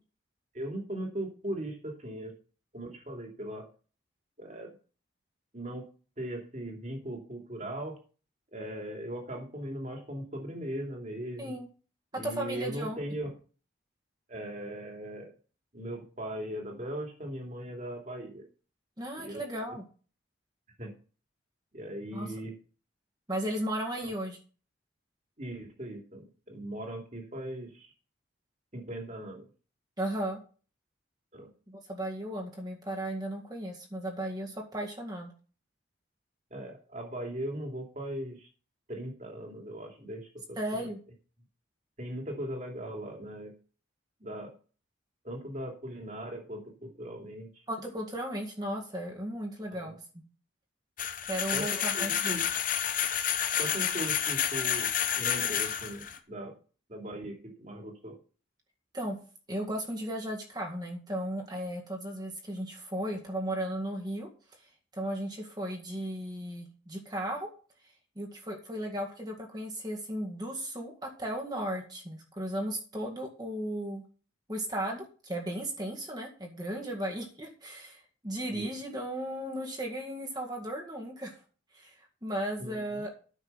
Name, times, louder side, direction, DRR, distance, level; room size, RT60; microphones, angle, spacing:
voice 1, 0.5-2.4 2.7-3.6 4.4-4.7 5.5-5.9 6.2-7.9 8.5-11.5 12.1-13.3 14.3-15.3 15.7-18.4 19.2-19.4 19.7-19.8 20.8-20.9 21.7-22.5 24.0-24.1 25.4-27.9 28.7-29.5 31.3-31.5 36.5-38.5 38.9-40.9 42.0-43.5 44.2-44.5 45.2-47.6 49.7-49.9 51.5-52.4 53.6-54.9 55.2-56.5 56.9-58.1 78.5-78.7 82.6-83.0, right 1 dB, 40° right, 1 dB, 2.8 m, -39 dB
voice 2, 12.2-13.0 19.0-19.8 22.1-22.4 23.3-24.4 30.0-30.4 31.7-35.3 40.6-41.0 47.7-50.2 51.3-52.4 58.9-59.2 59.5-64.3 64.9-67.5 68.2-74.0 74.5-81.4 81.7-81.9 82.2-83.1, right 1 dB, 20° right, 0 dB, 1.9 m, -35 dB
sound 1, 51.0-56.2, left 9 dB, 40° left, 0.9 m, -30 dB
9.9 x 7.1 x 5.7 m, 0.38 s
head